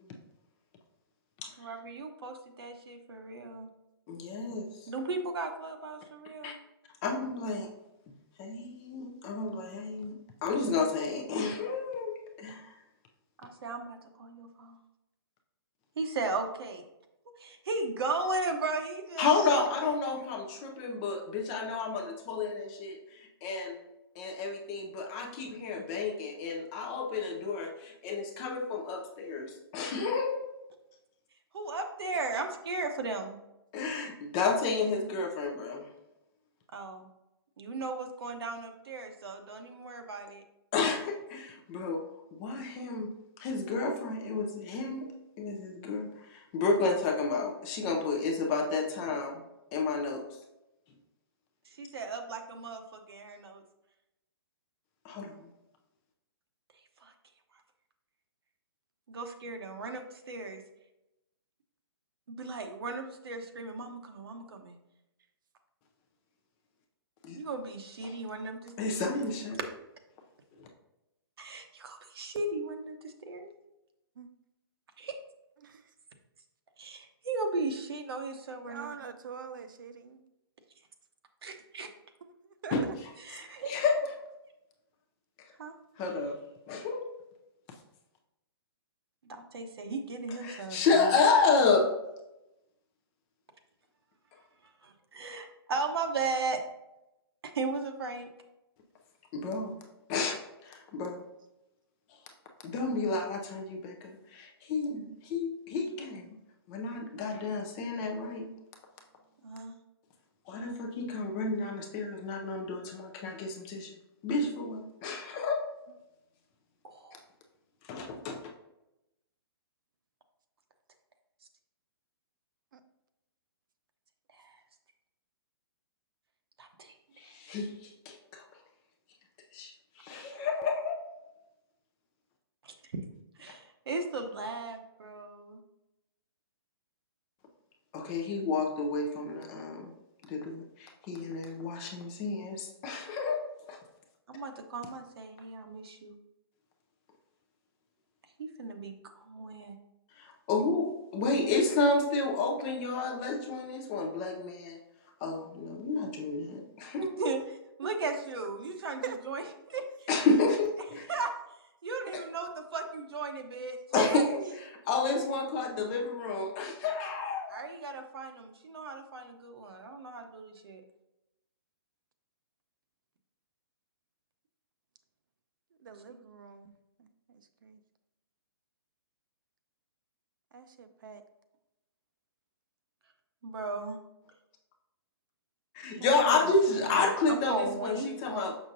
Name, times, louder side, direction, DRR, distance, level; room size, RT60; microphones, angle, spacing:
voice 1, 1.6-3.7 4.9-6.6 13.4-14.8 16.0-16.8 17.4-19.9 31.5-33.4 36.7-37.1 37.6-40.4 51.6-53.6 57.0-57.1 59.1-60.6 62.3-64.8 67.3-68.7 71.4-73.5 75.0-75.2 76.8-78.9 81.4-81.9 83.2-83.7 85.6-85.7 89.3-90.8 94.8-96.6 97.4-98.3 109.4-109.7 116.8-117.2 124.3-124.6 126.6-126.9 127.2-127.4 132.6-133.0 133.4-135.6 144.3-146.2 148.4-149.8 157.2-157.4 157.8-160.1 161.1-161.3 161.8-163.8 167.5-170.8 176.1-176.2 183.4-184.0 186.0-186.4 186.8-187.0 187.3-188.5, right 3 dB, 70° right, 5 dB, 1.0 m, -36 dB
voice 2, 4.1-4.9 6.4-6.5 7.0-7.7 8.4-10.2 10.4-12.7 19.2-23.8 24.2-30.5 33.7-35.9 40.7-42.0 42.3-43.1 43.4-49.4 49.7-50.2 55.0-55.3 67.2-67.4 68.0-68.2 68.8-69.6 70.6-70.7 82.7-84.1 86.0-86.4 86.7-87.1 90.4-91.9 99.3-99.8 100.1-101.2 102.6-106.3 106.7-108.5 110.5-113.9 114.2-115.6 117.9-118.4 127.2-128.4 129.5-131.0 133.5-133.6 137.9-139.9 140.3-143.4 143.7-143.8 150.2-154.8 155.2-157.2 160.1-161.1 163.9-167.5 185.7-188.5, left 4 dB, 15° left, 2 dB, 0.4 m, -31 dB
voice 3, 78.6-80.2 82.4-82.7 122.7-122.8 138.0-138.1 157.8-157.9 159.0-159.2 163.9-164.5 175.8-176.7 177.0-177.1 177.6-177.8 180.5-181.2, right 6 dB, 55° right, 10 dB, 0.6 m, -41 dB
6.3 x 6.0 x 2.7 m, 0.91 s
hypercardioid pair, 170°, 13 cm